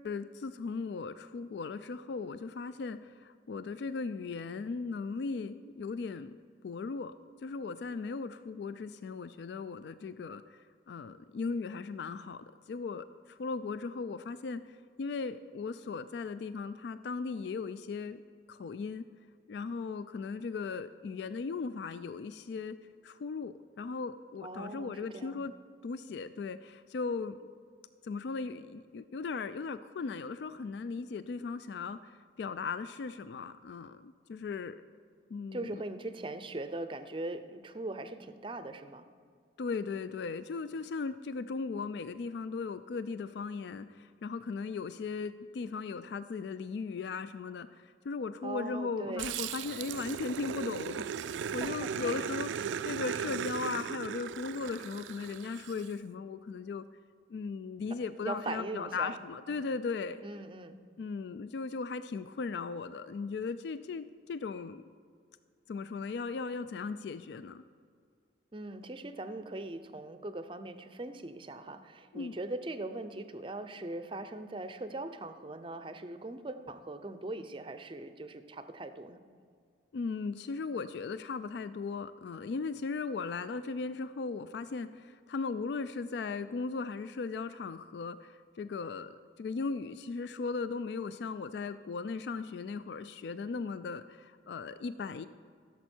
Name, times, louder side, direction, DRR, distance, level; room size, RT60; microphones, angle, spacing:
voice 1, 0.0-7.1 7.4-10.4 10.9-14.6 15.0-18.2 18.5-19.0 19.5-22.8 23.0-25.5 25.8-27.4 28.0-34.7 35.3-35.8 39.6-56.9 57.3-60.2 61.0-64.8 65.7-67.6 72.1-72.4 79.9-89.1 89.4-95.3, left 4 dB, 65° left, 12 dB, 0.3 m, -37 dB
voice 2, 24.4-25.4 35.5-39.0 48.4-49.2 51.5-52.2 58.2-59.2 60.2-60.8 68.5-79.2, right 2 dB, 25° right, 10 dB, 0.5 m, -40 dB
Growling, 49.2-55.9, right 8 dB, 85° right, 0.3 m, -37 dB
15.5 x 7.1 x 4.4 m, 2.2 s
head